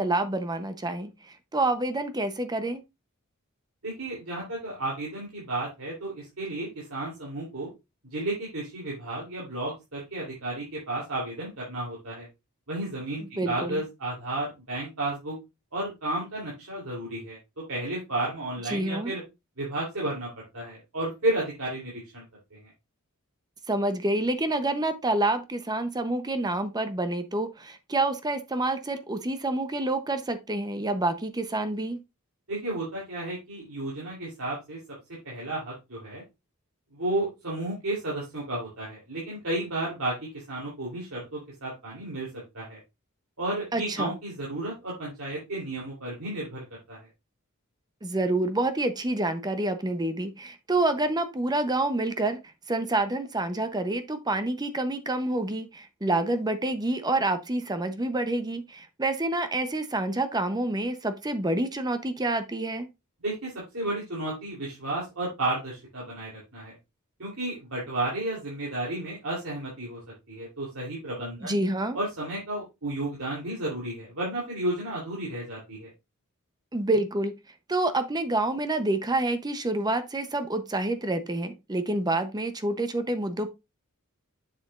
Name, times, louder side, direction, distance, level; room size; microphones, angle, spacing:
voice 1, 0.0-2.8 13.4-13.8 18.7-19.1 23.7-32.0 43.7-44.1 48.0-52.4 52.7-62.9 71.4-72.0 76.7-77.3 77.7-83.5, right 2 dB, 20° right, 0.7 m, -28 dB
voice 2, 3.8-7.7 8.0-12.3 12.7-15.4 15.7-17.4 17.7-19.2 19.6-22.2 32.5-34.8 35.2-36.2 36.9-42.3 42.5-42.8 43.4-47.1 63.2-66.7 67.2-70.0 70.3-71.6 71.9-75.9, right 1 dB, 80° right, 3.1 m, -32 dB
7.5 x 6.8 x 2.4 m
head